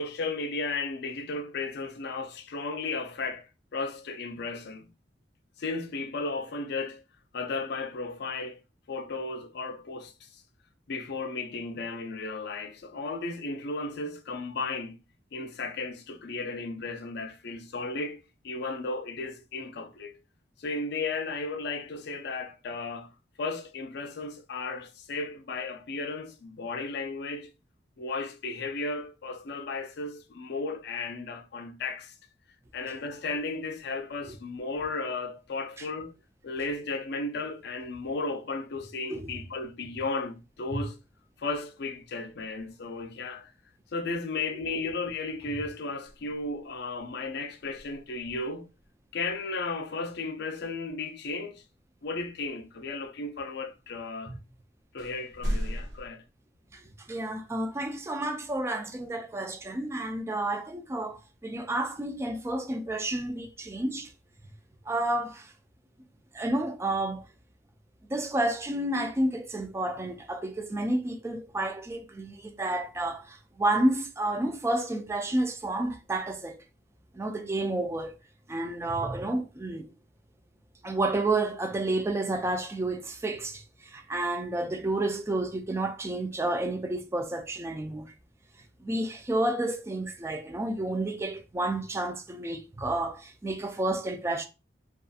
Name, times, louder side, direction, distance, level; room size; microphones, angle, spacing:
voice 1, 0.0-4.9 5.6-7.0 7.3-8.6 8.9-10.4 10.9-15.0 15.3-20.1 20.6-23.1 23.4-27.5 28.0-32.1 32.7-36.1 36.4-41.0 41.4-43.5 43.9-48.7 49.1-51.6 52.0-54.3 54.9-56.2, left 3 dB, 65° left, 0.4 m, -34 dB
sound 1, 46.0-46.8 47.6-48.6 52.1-52.2 54.2-54.3 55.0-56.1, equal, 80° right, 0.7 m, -36 dB
voice 2, 57.1-64.1 64.9-65.5 66.3-67.2 68.1-76.6 77.1-78.2 78.5-79.9 80.8-88.1 88.8-94.4, right 2 dB, 15° right, 0.3 m, -30 dB
2.6 x 2.4 x 2.3 m
head